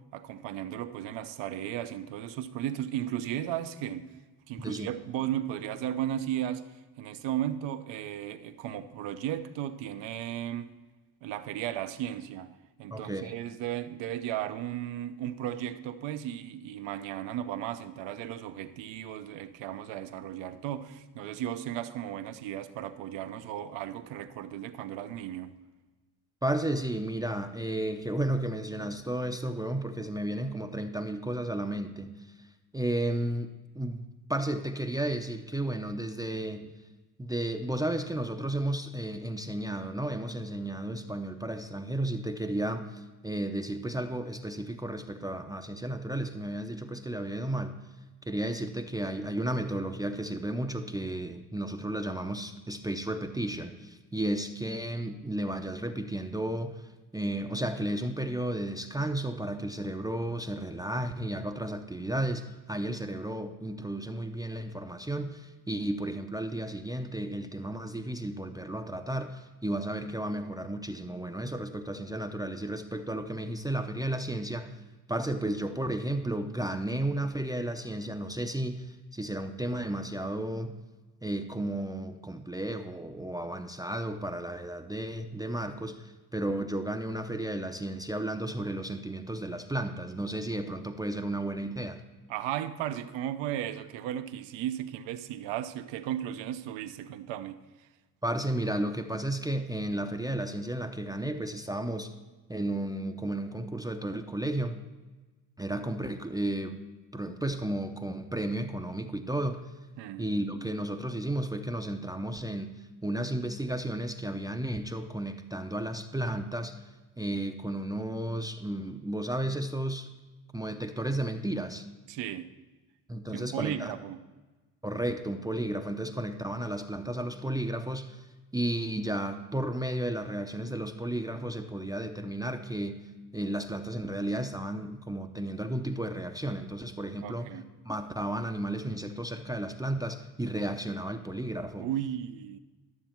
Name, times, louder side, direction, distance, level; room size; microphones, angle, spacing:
voice 1, 0.1-4.1 4.5-10.7 11.2-25.5 92.3-97.6 110.0-110.3 122.1-122.5 123.3-124.2 137.2-137.6 141.8-142.6, right 11 dB, 75° right, 0.8 m, -35 dB
voice 2, 12.9-13.3 26.4-32.1 32.7-36.7 37.2-47.7 48.3-74.7 75.1-80.7 81.2-92.0 98.2-102.1 102.5-104.8 105.6-106.8 107.1-109.6 110.2-112.7 113.0-116.8 117.2-120.1 120.5-121.8 123.1-123.9 124.8-128.2 128.5-133.0 133.3-137.5 137.8-141.9, right 1 dB, 10° right, 0.6 m, -33 dB
12.5 x 7.0 x 4.5 m
supercardioid pair, 75°, 44 cm